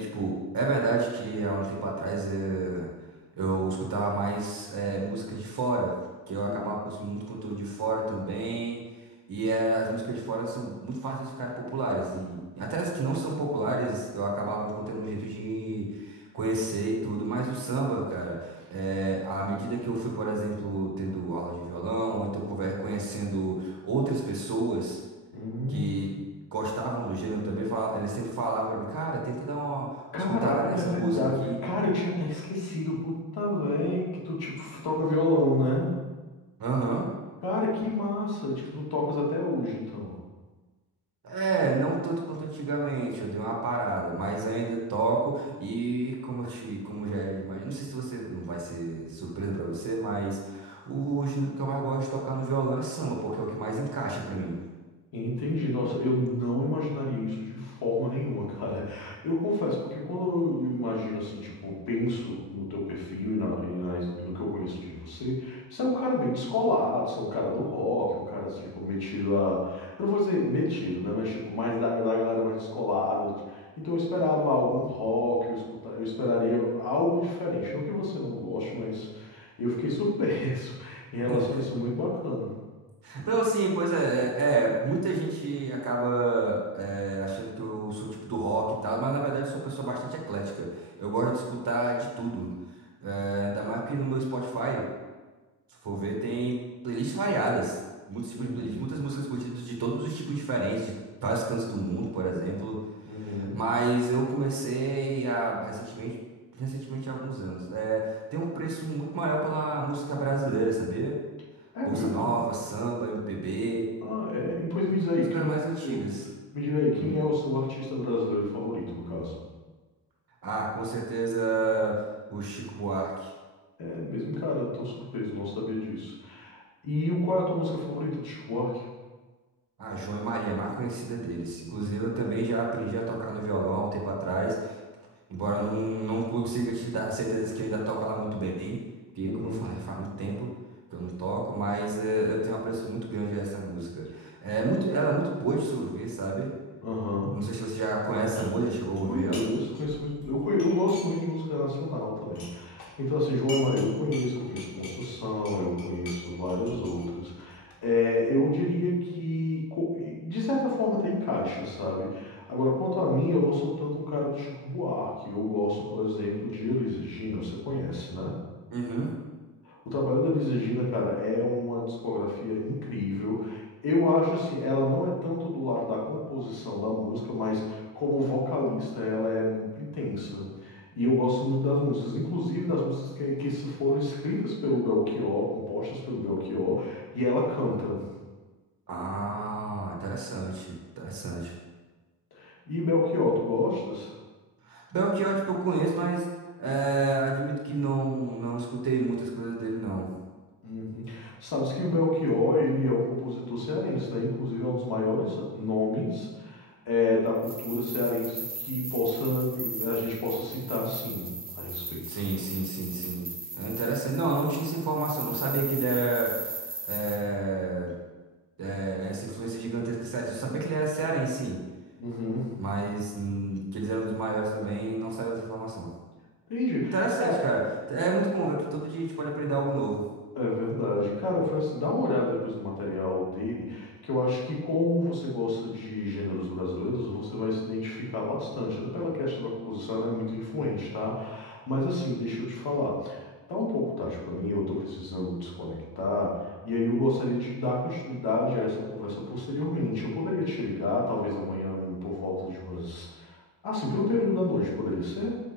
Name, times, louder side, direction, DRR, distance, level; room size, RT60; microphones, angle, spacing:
voice 1, 0.0-2.9 3.4-5.9 6.3-8.8 9.3-25.0 25.7-26.1 26.5-30.1 30.4-31.6 36.6-37.1 41.2-54.6 81.3-81.4 83.0-92.5 93.0-94.8 95.8-96.6 96.8-97.8 98.1-100.9 101.2-102.8 103.1-106.1 106.6-111.2 111.8-113.9 115.0-116.3 117.0-117.2 120.4-123.3 129.8-134.8 135.3-138.8 139.2-140.5 140.9-146.5 147.3-149.5 168.7-169.1 188.9-191.5 194.7-196.3 196.6-200.1 212.1-213.3 213.5-216.6 216.8-218.0 218.6-221.6 222.6-225.9 226.9-227.6 227.9-230.0, right 3 dB, 65° right, 0 dB, 2.0 m, -30 dB
voice 2, 25.3-26.0 30.1-36.0 37.4-40.2 55.1-82.5 98.4-98.7 103.1-103.6 111.7-112.4 114.0-115.5 115.8-116.2 116.5-119.4 123.8-128.8 131.8-131.9 139.2-139.7 146.8-147.4 149.1-168.4 169.6-188.0 192.3-194.1 200.6-212.0 222.0-222.6 226.5-227.4 230.4-253.4 253.6-255.4, left 2 dB, 75° left, -3 dB, 2.1 m, -29 dB
sound 1, 148.4-149.5 149.7-151.5 151.8-153.9 154.1-157.9, left 2 dB, 90° left, 1.6 m, -44 dB
sound 2, 207.3-217.2, right 3 dB, 25° right, 1.3 m, -37 dB
6.5 x 4.0 x 6.0 m, 1.2 s
cardioid pair, 110°, 39 cm